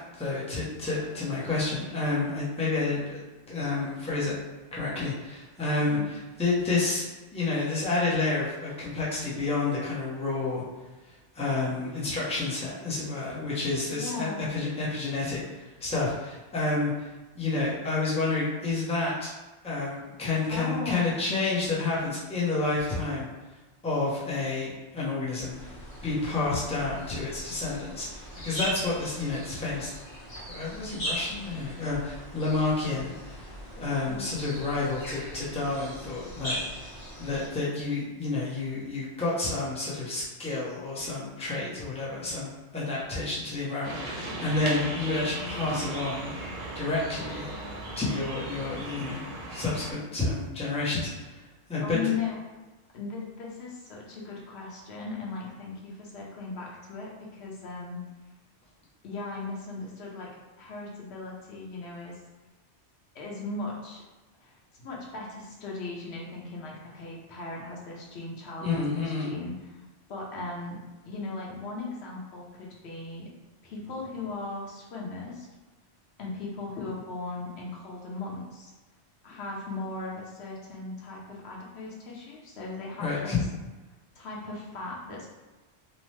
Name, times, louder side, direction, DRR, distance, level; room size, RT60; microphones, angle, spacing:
voice 1, 0.2-3.2 3.5-4.4 4.7-10.6 11.1-17.1 17.4-19.3 19.6-23.3 23.8-25.7 26.0-29.9 30.5-36.6 37.2-46.3 46.7-47.5 48.0-49.2 49.5-51.4 51.7-52.1 68.6-69.3 83.0-83.4, left 3 dB, 10° left, -7 dB, 0.4 m, -30 dB
voice 2, 5.8-6.1 13.9-14.5 20.5-21.0 34.0-34.4 51.8-52.4 52.9-58.0 59.0-60.3 60.6-62.2 63.1-64.0 64.4-69.8 70.1-73.3 73.6-75.5 76.2-78.7 79.2-83.3 84.2-85.3, left 3 dB, 65° left, -3 dB, 0.9 m, -37 dB
sound 1, 25.5-37.5, equal, 35° left, 1.1 m, -39 dB
sound 2, 43.8-49.9, right 1 dB, 55° right, 0.6 m, -37 dB
2.8 x 2.1 x 3.1 m, 1.2 s
omnidirectional pair, 1.2 m